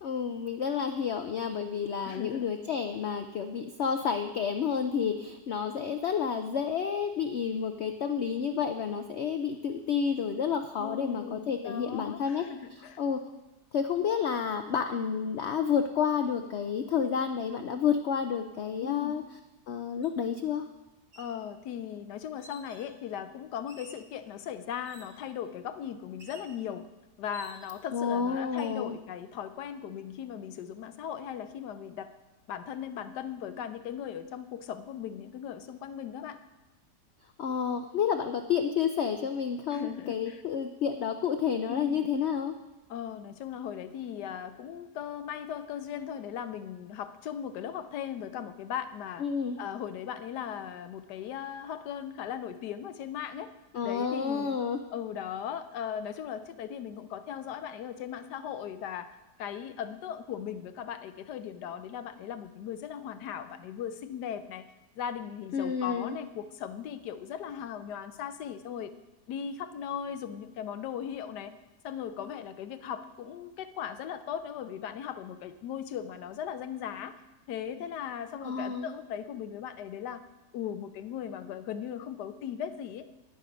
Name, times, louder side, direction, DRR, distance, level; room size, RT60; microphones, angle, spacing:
voice 1, 0.0-12.5 13.0-13.2 13.7-19.2 19.7-20.7 27.9-28.9 37.4-42.6 49.2-49.6 53.7-54.8 65.5-66.2 78.4-78.9, left 7 dB, 70° left, 7 dB, 0.6 m, -30 dB
voice 2, 2.1-2.5 10.8-13.0 18.8-19.2 21.2-26.9 27.2-32.1 32.5-36.4 39.7-40.4 41.7-42.0 42.9-49.2 49.6-53.5 53.8-54.6 54.9-59.1 59.4-64.7 65.0-68.9 69.3-71.5 71.8-77.2 77.5-80.2 80.5-83.1, left 9 dB, 85° left, 11 dB, 1.3 m, -38 dB
sound 1, 20.0-20.1 21.0-21.4 22.4-22.9 23.7-24.1 24.8-25.3 26.2-26.6 27.3-27.9 28.4-28.8, right 2 dB, 45° right, 1.7 m, -52 dB
10.5 x 9.2 x 5.1 m, 1.0 s
omnidirectional pair, 1.7 m